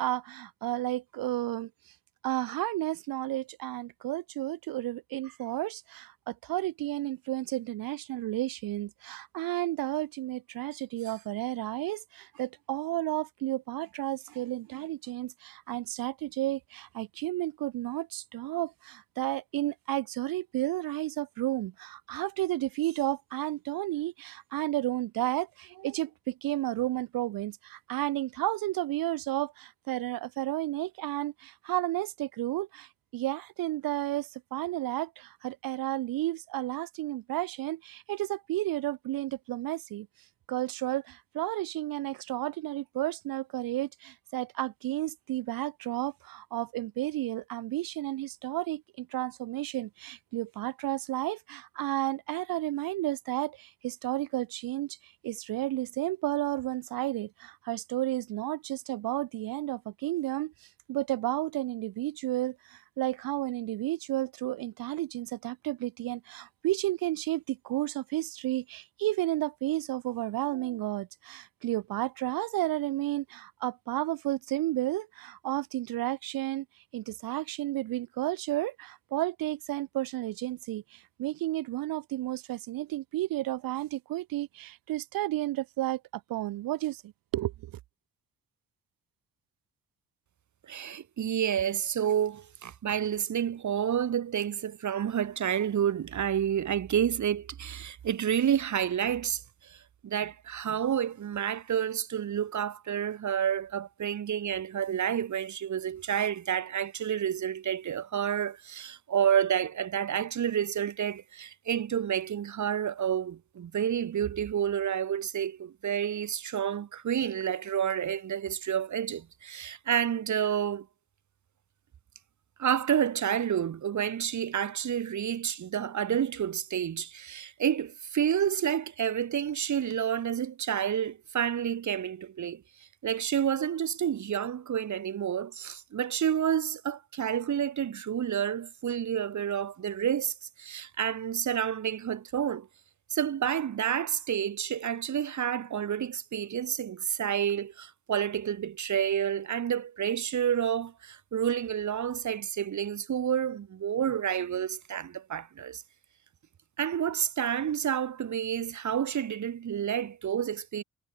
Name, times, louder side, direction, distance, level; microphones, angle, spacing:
voice 1, 0.0-1.7 2.2-40.1 40.5-60.5 60.9-76.6 76.9-87.8, right 15 dB, 85° right, 4.8 m, -32 dB
voice 2, 90.7-120.9 122.6-132.6 133.0-142.7 143.1-155.8 156.8-160.8, right 9 dB, 55° right, 2.2 m, -29 dB
cardioid pair, 70°, 34 cm